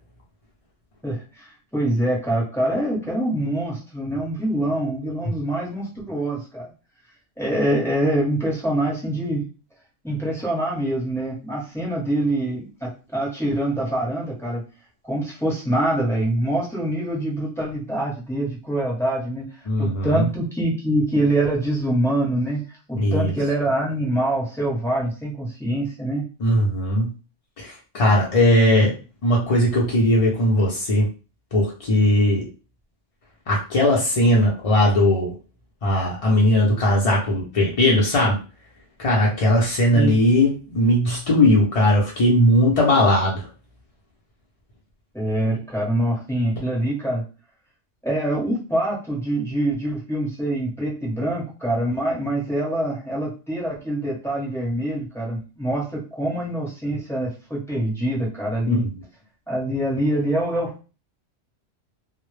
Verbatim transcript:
Pois é, cara, o cara é, o cara é um monstro, né? Um vilão, um vilão dos mais monstruosos, cara. É, é um personagem assim, de impressionar mesmo, né? A cena dele a- atirando da varanda, cara, como se fosse nada, velho. Mostra o nível de brutalidade dele, de crueldade, né? O Uhum. tanto que, que, que ele era desumano, né? O tanto que ele Isso. era animal, selvagem, sem consciência, né? Uhum. Cara, é uma coisa que eu queria ver com você, porque aquela cena lá do a, a menina do casaco vermelho, sabe? Cara, aquela cena Sim. ali me destruiu, cara. Eu fiquei muito abalado. É, cara, nossa, aquilo ali, cara. É, o fato de, de, de o filme ser em preto e branco, cara, mas, mas ela, ela ter aquele detalhe vermelho, cara, mostra como a inocência foi perdida, cara, ali, Hum. ali, ali, ali é o, é o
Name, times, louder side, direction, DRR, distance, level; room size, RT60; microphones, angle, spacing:
voice 1, 1.0-6.7 7.4-9.4 10.0-14.6 15.0-19.4 19.8-22.6 22.9-26.3 28.7-29.0 39.9-40.2 45.1-47.2 48.0-58.9 59.5-60.8, right 1 dB, 5° left, -5 dB, 0.6 m, -25 dB
voice 2, 19.7-20.3 23.0-23.3 26.4-27.1 27.6-28.9 29.2-31.1 31.5-32.4 33.5-35.3 35.8-38.4 39.0-43.5 58.7-58.8, left 1 dB, 55° left, -3 dB, 0.3 m, -19 dB
2.0 x 2.0 x 3.0 m, 0.34 s
omnidirectional pair, 1.2 m